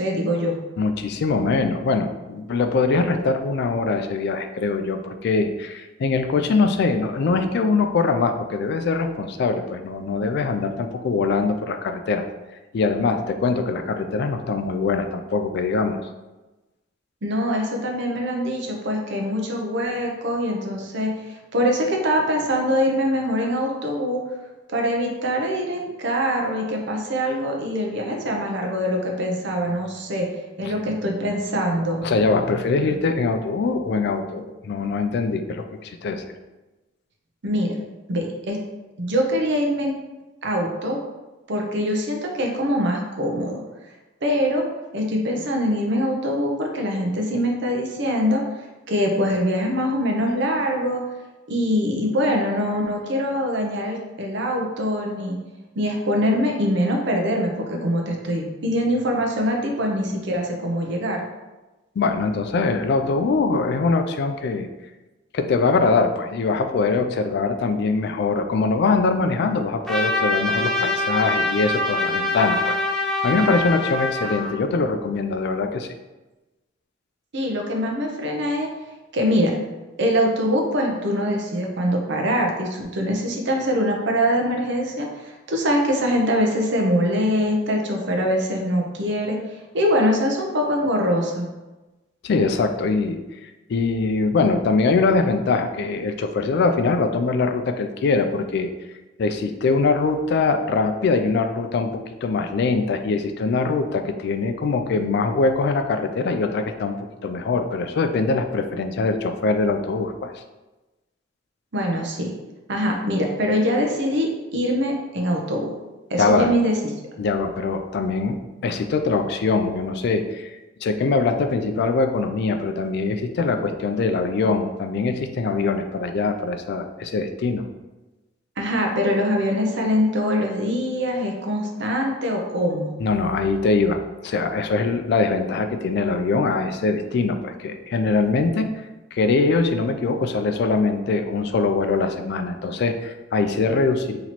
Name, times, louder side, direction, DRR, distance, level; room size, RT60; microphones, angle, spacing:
voice 1, 0.0-0.6 17.2-24.2 24.7-30.3 30.6-32.0 37.4-37.8 38.1-38.6 39.0-39.9 40.4-41.0 41.5-43.6 44.2-44.6 44.9-48.4 48.9-51.0 51.5-55.4 55.7-61.2 77.3-78.7 79.1-79.5 80.0-89.4 89.7-91.5 111.7-112.3 112.7-115.7 116.1-116.8 128.6-132.9, equal, 65° right, 1 dB, 0.7 m, -23 dB
voice 2, 0.8-12.2 12.7-16.0 32.0-36.2 62.0-64.7 65.3-72.8 73.2-75.9 92.2-98.7 99.2-110.3 116.2-116.5 117.2-118.4 118.6-127.6 133.0-138.7 139.1-144.2, left 4 dB, 60° left, 7 dB, 0.3 m, -22 dB
Trumpet, 69.9-74.5, left 2 dB, ahead, 0.5 m, -24 dB
2.9 x 2.9 x 4.1 m, 1.1 s
head